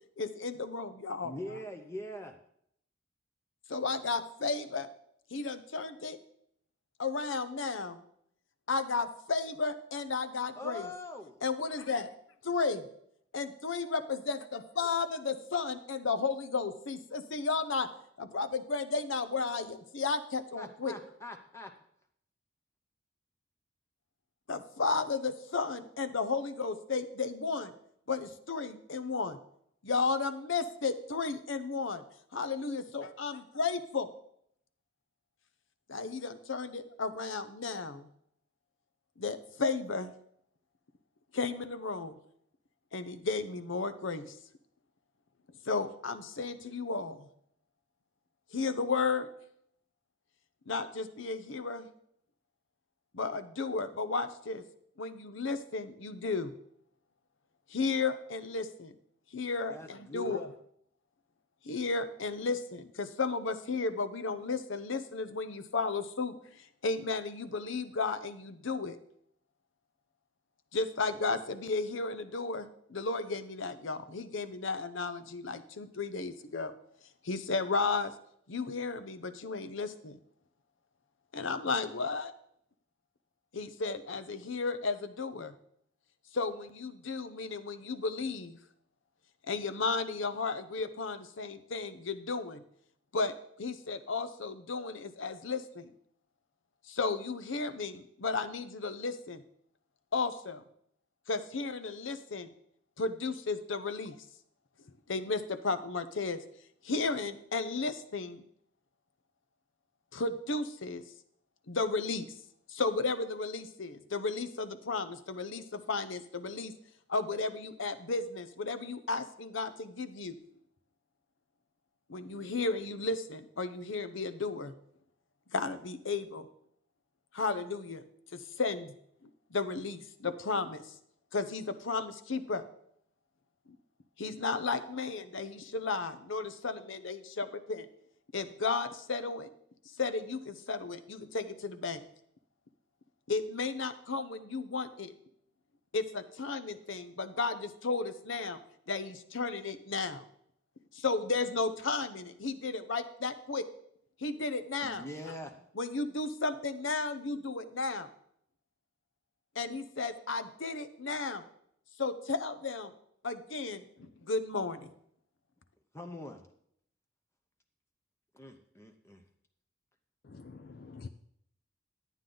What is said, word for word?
is in the room, y'all. Yeah, yeah. So I got favor. He done turned it around now. I got favor and I got grace. Oh. And what is that? Three. And three represents the Father, the Son, and the Holy Ghost. See, see, y'all not, uh, Prophet Grant, they not where I am. See, I catch on quick. The Father, the Son, and the Holy Ghost, they, they one, but it's three in one. Y'all done missed it, three in one. Hallelujah. So I'm grateful that he done turned it around now. That favor came in the room and he gave me more grace. So I'm saying to you all, hear the word, not just be a hearer, but a doer. But watch this. When you listen, you do. Hear and listen. Hear That's and do it. Hear and listen. Because some of us hear, but we don't listen. Listen is when you follow suit. Amen. And you believe God and you do it. Just like God said, be a hearer and a doer. The Lord gave me that, y'all. He gave me that analogy like two, three days ago. He said, Roz, you hearing me, but you ain't listening. And I'm like, what? He said, as a hearer, as a doer. So when you do, meaning when you believe, and your mind and your heart agree upon the same thing, you're doing. But he said also doing is as listening. So you hear me, but I need you to listen also. Because hearing and listen produces the release. They missed the Prophet Martez. Hearing and listening produces the release. So whatever the release is, the release of the promise, the release of finance, the release of whatever you at business, whatever you asking God to give you. When you hear and you listen, or you hear and be a doer, gotta be able, hallelujah, to send the release, the promise, because he's a promise keeper. He's not like man that he shall lie, nor the son of man that he shall repent. If God settle it, said it, you can settle it. You can take it to the bank. It may not come when you want it. It's a timing thing, but God just told us now that he's turning it now. So there's no time in it. He did it right that quick. He did it now. Yeah. When you do something now, you do it now. And he says, I did it now. So tell them again, good morning. Come on. Mm, mm, mm.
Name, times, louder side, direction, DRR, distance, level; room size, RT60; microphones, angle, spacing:
voice 1, 0.2-1.3 3.7-4.9 5.3-6.2 7.0-8.0 8.7-10.9 11.4-12.1 12.4-12.9 13.3-17.9 18.2-21.0 24.5-27.7 28.1-29.4 29.8-32.0 32.3-34.1 35.9-38.1 39.2-40.1 41.3-42.2 42.9-44.4 45.7-47.3 48.5-49.3 50.7-51.9 53.1-54.6 55.0-56.5 57.7-58.9 59.3-60.5 61.6-69.0 70.7-76.7 77.2-78.1 78.5-80.2 81.3-82.3 83.5-85.5 86.3-88.6 89.5-92.6 93.1-95.9 96.9-99.4 100.1-100.6 101.3-102.5 103.0-104.2 105.1-106.4 106.8-108.4 110.1-111.0 111.7-112.3 112.7-116.7 117.1-120.4 122.1-124.7 125.5-126.5 127.3-128.0 128.3-128.9 129.5-130.9 131.3-132.6 134.2-137.9 138.3-139.5 140.0-142.0 143.3-145.1 145.9-148.6 148.9-150.3 150.9-153.7 154.2-155.3 155.7-158.1 159.6-161.4 162.0-162.9 163.2-164.9, left 4 dB, 80° left, 12 dB, 0.8 m, -33 dB
voice 2, 1.2-2.4 10.6-11.4 20.6-21.7 59.7-60.5 154.8-155.5 165.9-166.4 168.3-169.2, left 1 dB, 15° left, 5 dB, 0.7 m, -43 dB
voice 3, 170.2-171.1, left 4 dB, 50° left, 8 dB, 0.4 m, -46 dB
11.5 x 9.1 x 3.9 m, 0.69 s
head